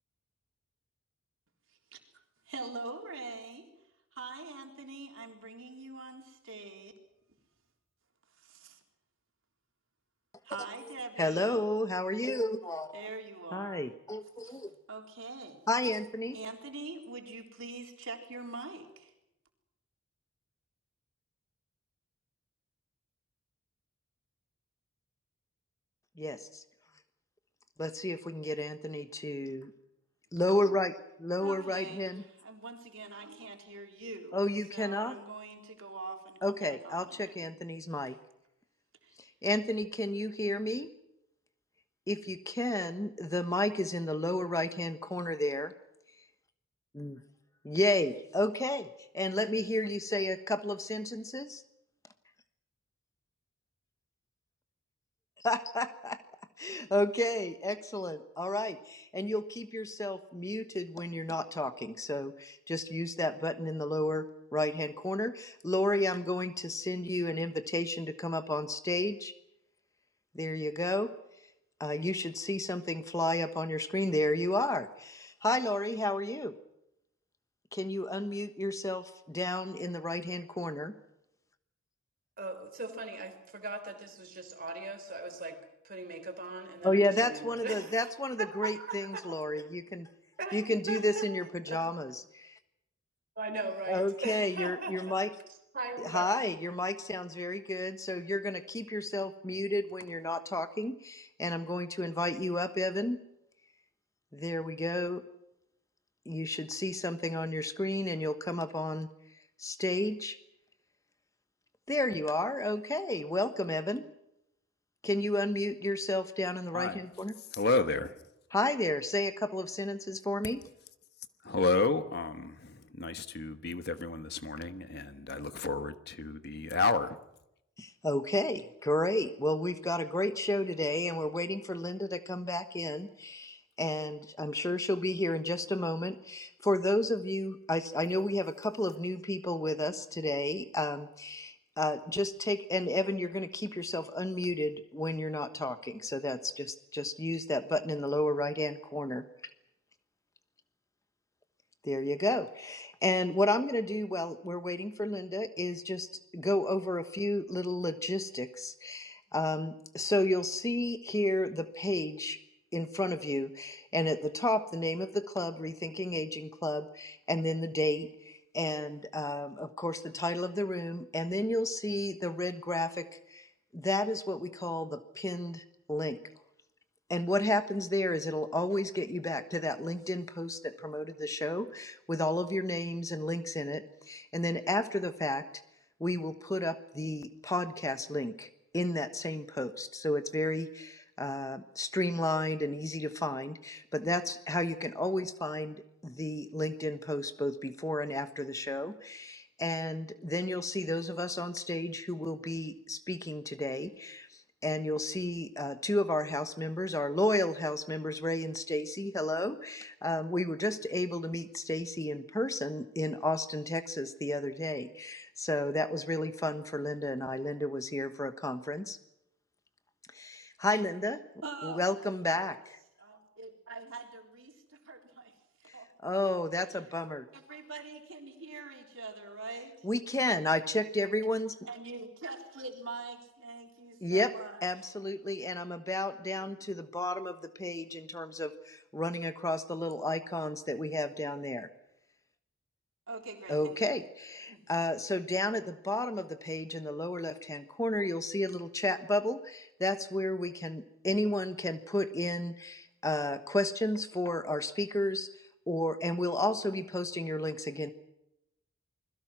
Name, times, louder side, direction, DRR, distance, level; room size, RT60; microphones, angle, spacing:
voice 1, 1.9-3.7 4.1-6.9 8.4-8.8 10.4-11.7 12.9-13.9 14.4-14.6 14.9-15.6 16.3-19.1 31.4-37.5 37.8-38.2 39.0-39.2 221.4-222.6 223.0-225.3 225.7-225.9 227.3-230.3 231.6-234.6 236.2-236.6 243.1-244.0 244.5-244.6, right 3 dB, 75° right, 3 dB, 3.9 m, -44 dB
voice 2, 11.2-13.0 13.5-14.7 15.7-16.4 26.2-26.6 27.8-29.7 30.3-32.2 34.3-35.2 36.4-38.2 39.2-40.9 42.1-45.7 46.9-47.2 47.7-51.6 55.4-56.2 56.6-64.3 64.5-69.3 70.3-71.1 71.8-76.5 77.7-81.0 86.8-90.1 90.5-92.6 93.9-95.3 96.0-103.2 104.3-105.2 106.2-109.1 109.6-110.4 111.9-114.0 115.0-117.3 118.5-120.6 127.8-149.2 151.8-162.4 162.7-176.2 177.1-185.4 186.0-195.8 196.0-204.3 204.6-219.0 220.1-221.2 221.6-222.8 225.7-227.3 229.8-231.5 234.0-234.3 234.6-241.7 243.5-257.9, left 1 dB, 15° left, 11 dB, 1.2 m, -32 dB
voice 3, 82.4-85.6 85.8-88.0 88.4-89.2 89.5-89.6 90.4-91.3 91.7-91.8 93.4-95.1 95.7-96.4, right 3 dB, 45° right, 7 dB, 3.7 m, -39 dB
voice 4, 117.5-118.1 121.4-127.2, left 3 dB, 50° left, 11 dB, 1.2 m, -31 dB
28.5 x 21.5 x 6.1 m, 0.82 s
head